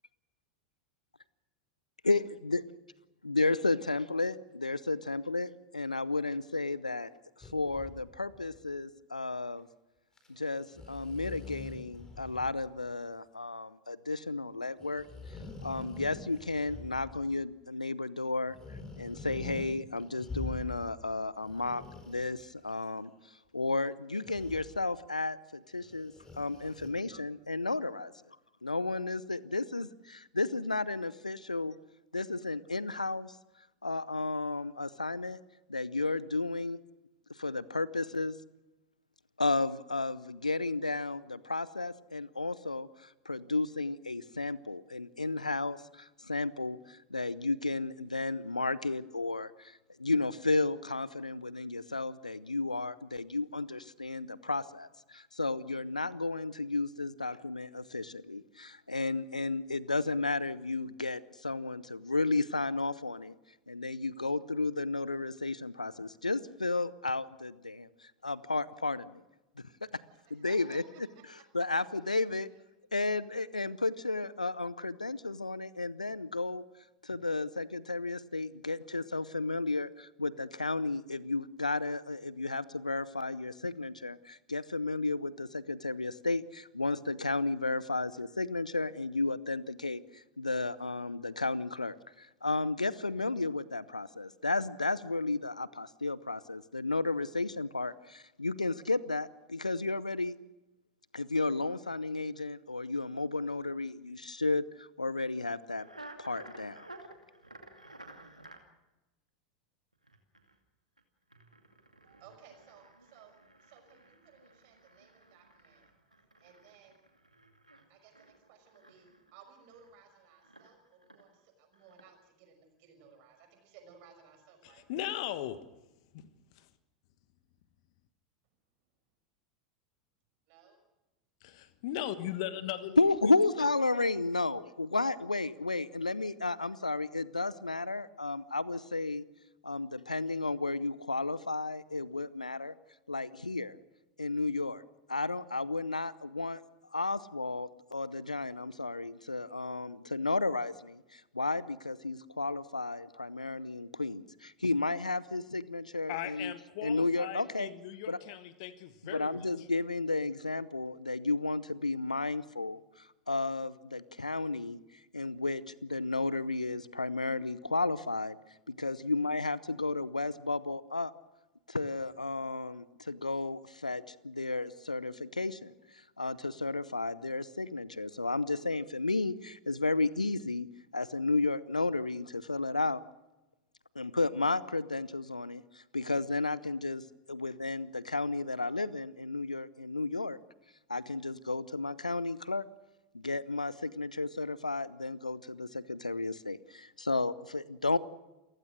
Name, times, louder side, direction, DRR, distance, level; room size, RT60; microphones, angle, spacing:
voice 1, 2.0-2.6 3.2-7.1 7.5-9.7 10.3-15.1 15.6-18.6 19.0-23.1 23.5-25.4 25.7-26.1 26.4-28.4 28.6-31.7 32.1-33.3 33.8-35.4 35.7-36.8 37.4-38.4 39.4-63.3 63.7-69.2 69.6-69.7 70.3-70.8 71.5-72.5 72.9-76.6 77.0-100.4 101.1-105.9 106.2-106.9 133.0-139.2 139.6-142.7 143.1-143.8 144.2-144.8 145.1-146.6 146.9-156.5 156.8-157.7 158.1-158.2 159.0-164.8 165.1-168.4 168.7-171.1 171.7-175.7 176.2-180.7 180.9-183.0 183.9-187.0 187.3-190.4 190.9-192.6 193.1-198.0, left 3 dB, 85° left, 20 dB, 0.7 m, -33 dB
sound 1, 7.4-8.6 10.2-10.4 10.6-12.6 12.9-13.0 14.8-17.4 18.5-19.7 20.0-20.9 21.3-22.7 24.2-24.7 25.8-26.9, left 3 dB, 15° left, 4.5 m, -45 dB
voice 2, 70.1-71.5 112.0-117.0 117.9-124.9 130.5-130.8, right 7 dB, 50° right, 6 dB, 5.8 m, -59 dB
sound 2, 105.8-108.6 109.9-110.6 111.0-111.1 111.3-120.0 120.2-121.4 121.7-122.0, right 2 dB, 85° right, 2.4 m, -54 dB
voice 3, 124.6-125.7 126.1-126.3 126.5-126.7 131.4-133.3 133.6-133.7 156.1-159.5, left 12 dB, 55° left, 14 dB, 1.3 m, -38 dB
28.5 x 15.5 x 6.3 m, 1.0 s
figure-of-eight pair, 85°, 4 cm